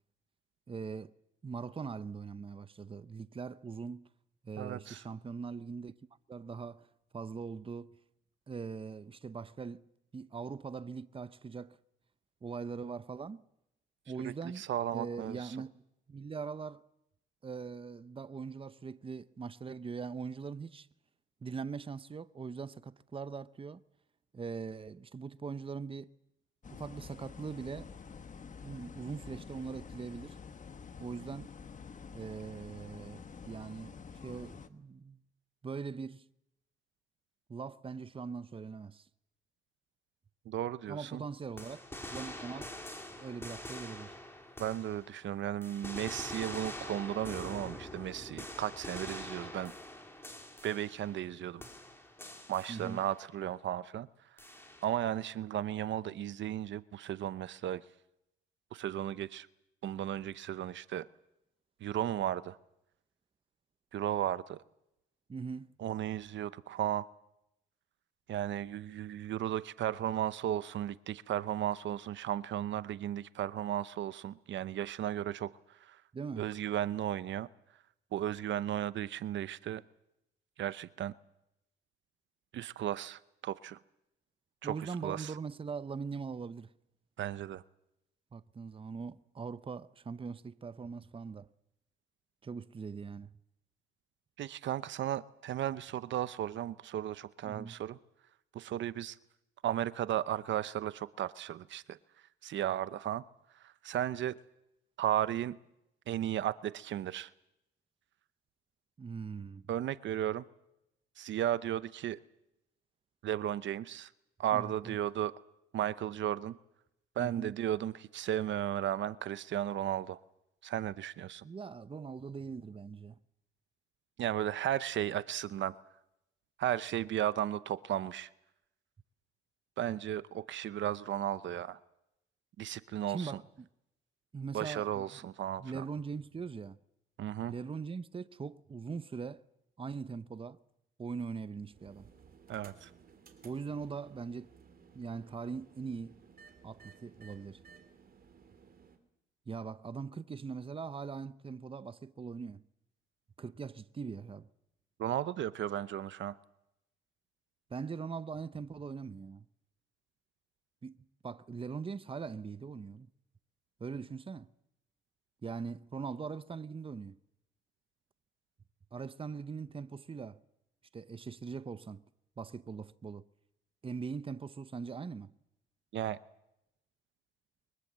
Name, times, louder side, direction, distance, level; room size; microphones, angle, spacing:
voice 1, 0.7-1.1 1.4-4.1 4.4-5.9 6.3-6.9 7.1-8.0 8.5-9.8 10.1-11.8 12.4-13.4 14.1-14.6 14.9-15.7 16.1-16.8 17.4-20.9 21.4-23.8 24.3-26.1 26.7-27.9 28.6-30.4 31.0-31.5 32.1-35.2 35.6-36.3 37.5-39.1 40.9-41.8 42.1-42.7 43.2-44.2 52.7-53.0 65.3-65.7 76.1-76.5 84.6-86.7 88.3-91.5 92.4-93.3 97.4-97.7 109.0-109.7 114.5-115.0 117.2-117.5 121.4-123.2 133.1-133.7 134.3-135.2 135.6-136.8 137.5-139.4 139.8-140.6 141.0-142.1 143.4-144.5 144.9-146.2 146.6-147.6 149.5-152.6 153.4-154.5 157.7-159.5 160.8-161.0 161.2-163.1 163.8-164.5 165.4-167.2 168.9-170.4 170.9-172.0 172.4-173.2 173.8-175.3, right 5 dB, 25° right, 0.8 m, -41 dB
voice 2, 4.6-5.0 14.2-15.5 40.5-41.2 44.6-49.7 50.6-51.6 52.5-54.1 54.8-57.8 58.7-59.5 59.8-61.1 61.8-62.6 63.9-64.6 65.8-67.1 68.3-76.0 76.4-77.5 78.1-79.8 80.6-81.1 82.5-83.8 84.6-85.3 87.2-87.6 94.4-98.0 98.5-99.2 99.6-102.0 102.4-103.2 103.6-104.4 105.0-105.6 106.1-107.3 109.7-110.5 111.2-112.2 113.2-114.1 114.4-115.3 115.7-116.6 117.2-120.2 120.6-121.5 124.2-125.7 126.6-128.3 129.8-131.8 132.6-133.3 134.5-135.8 137.2-137.5 142.5-142.9 155.0-156.4 175.9-176.2, right 11 dB, 70° right, 0.8 m, -35 dB
sound 1, 26.6-34.7, left 6 dB, 40° left, 1.5 m, -48 dB
sound 2, 41.6-45.3 45.6-51.3 51.6-53.3 54.4-55.1, left 1 dB, 10° left, 3.9 m, -45 dB
sound 3, 141.6-149.0, right 6 dB, 50° right, 3.2 m, -58 dB
23.5 x 22.0 x 7.5 m
cardioid pair, 90°, 20 cm